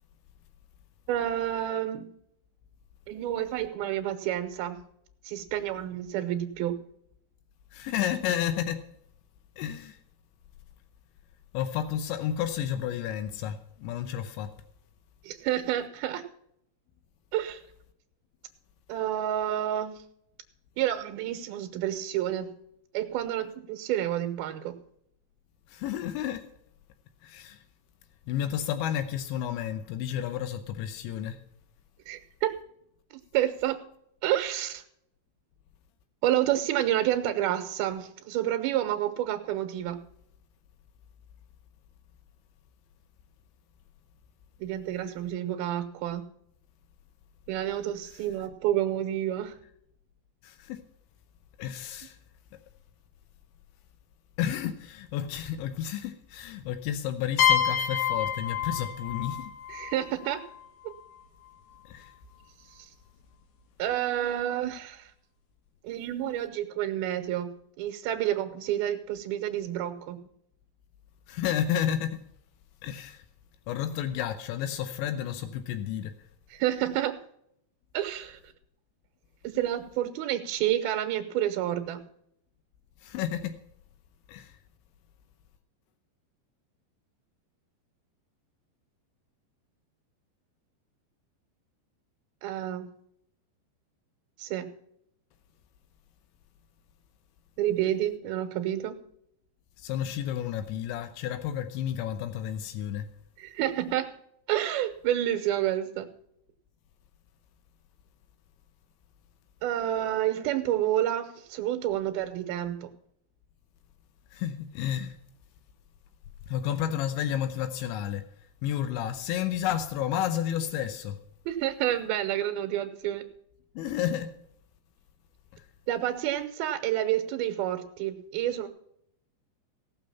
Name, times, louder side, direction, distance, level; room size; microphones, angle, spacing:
voice 1, 1.1-2.1 3.1-4.8 5.2-6.8 15.2-16.2 17.3-17.6 18.9-20.0 20.8-22.5 22.9-24.8 32.1-32.6 33.3-33.8 34.2-34.8 36.2-40.0 44.6-46.3 47.5-49.6 59.7-60.4 62.8-62.9 63.8-65.1 65.8-70.2 76.5-77.2 77.9-78.4 79.4-82.0 92.4-92.9 94.4-94.7 97.6-98.9 103.4-104.2 104.5-106.1 109.6-112.9 121.5-123.2 125.9-128.7, right 12 dB, 70° right, 2.7 m, -29 dB
voice 2, 7.7-8.9 9.6-10.0 11.5-14.5 25.7-26.5 27.2-27.6 28.3-31.4 50.4-50.8 51.6-52.2 54.4-59.5 61.9-62.1 71.3-72.2 72.8-73.2 73.7-76.1 83.0-83.6 84.3-84.6 99.8-103.1 114.3-115.2 116.5-118.2 118.6-121.2 123.8-124.3, left 10 dB, 85° left, 3.1 m, -31 dB
sound 1, 57.4-61.0, left 9 dB, 60° left, 3.0 m, -28 dB
17.5 x 7.0 x 5.6 m
omnidirectional pair, 5.2 m